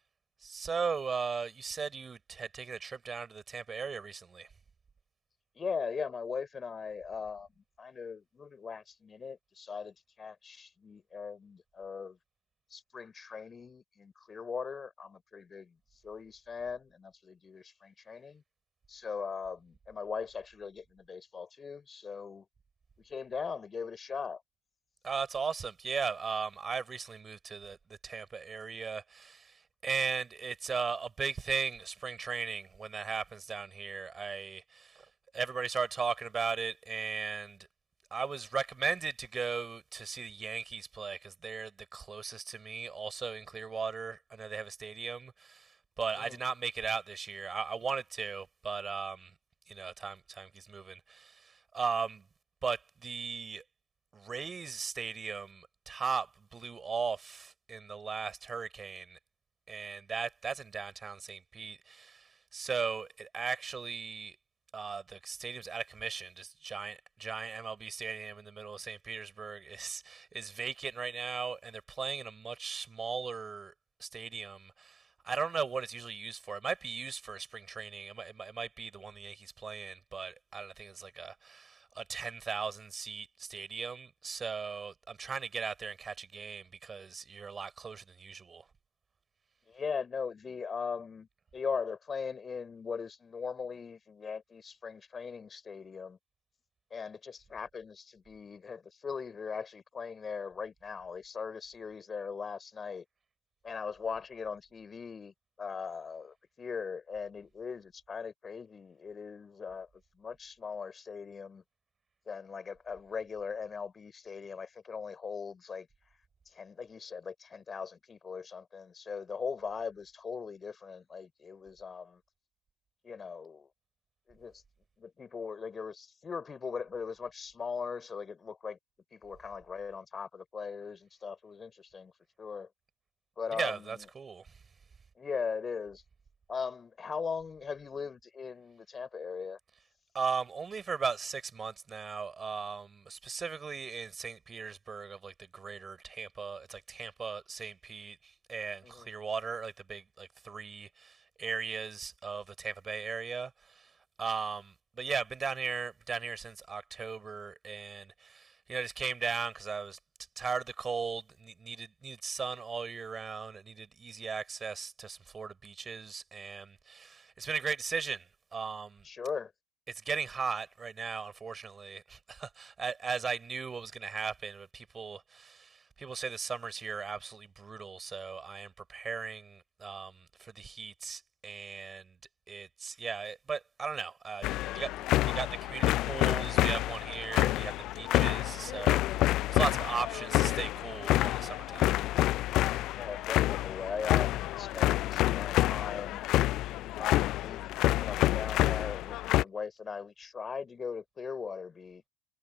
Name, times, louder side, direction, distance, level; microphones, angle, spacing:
voice 1, 0.4-4.5 25.0-27.8 28.0-35.1 35.3-37.7 38.1-49.3 49.7-52.2 52.6-53.6 54.1-59.2 59.7-64.4 64.7-73.7 74.0-88.7 133.5-134.6 140.1-153.9 154.2-160.0 160.4-169.0 169.9-182.2 182.5-184.9 185.3-192.0, right 5 dB, 25° right, 4.4 m, -37 dB
voice 2, 5.6-12.2 12.7-15.8 16.0-18.4 18.9-22.5 23.0-24.4 46.2-46.4 89.7-91.3 91.5-96.2 96.9-103.0 103.6-109.9 110.1-111.6 112.3-115.9 116.5-122.2 123.0-123.7 124.3-124.6 125.0-128.8 129.1-132.1 132.4-132.7 133.4-134.1 135.2-136.0 136.5-139.6 148.8-149.1 169.0-169.5 193.0-196.2 197.0-197.6 198.0-202.0, left 5 dB, 25° left, 4.1 m, -39 dB
sound 1, 184.4-199.4, left 16 dB, 50° left, 0.3 m, -28 dB
hypercardioid pair, 85°, 0 cm